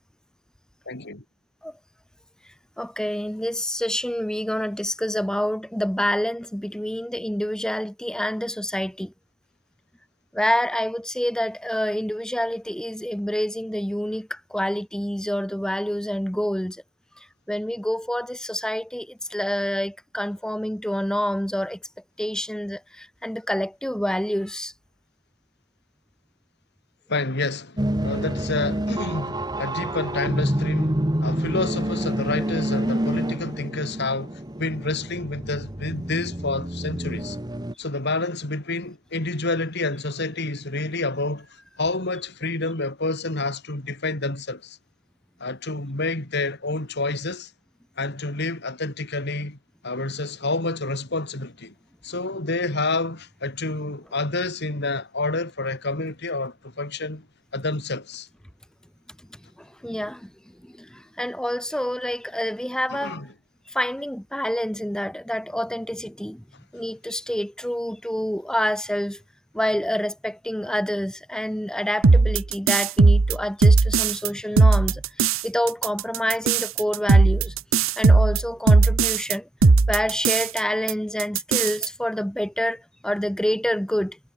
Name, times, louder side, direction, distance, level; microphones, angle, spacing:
voice 1, 0.9-1.2 27.1-34.3 34.6-37.4 37.8-41.5 41.8-44.8 45.4-47.5 48.0-49.6 49.8-51.7 52.0-57.2 57.5-58.3 63.0-63.3, left 2 dB, 55° left, 3.2 m, -28 dB
voice 2, 2.8-9.1 10.3-16.8 17.2-21.8 22.2-24.7 59.6-60.3 60.6-63.2 63.7-66.4 66.7-69.2 69.5-77.5 78.0-79.5 79.9-84.2, equal, 5° left, 1.0 m, -27 dB
sound 1, 27.8-37.7, right 1 dB, 20° right, 1.7 m, -28 dB
sound 2, 72.0-74.3 74.6-75.4 75.7-79.3 79.6-80.6 80.9-81.0 81.2-81.9, right 3 dB, 80° right, 0.8 m, -17 dB
head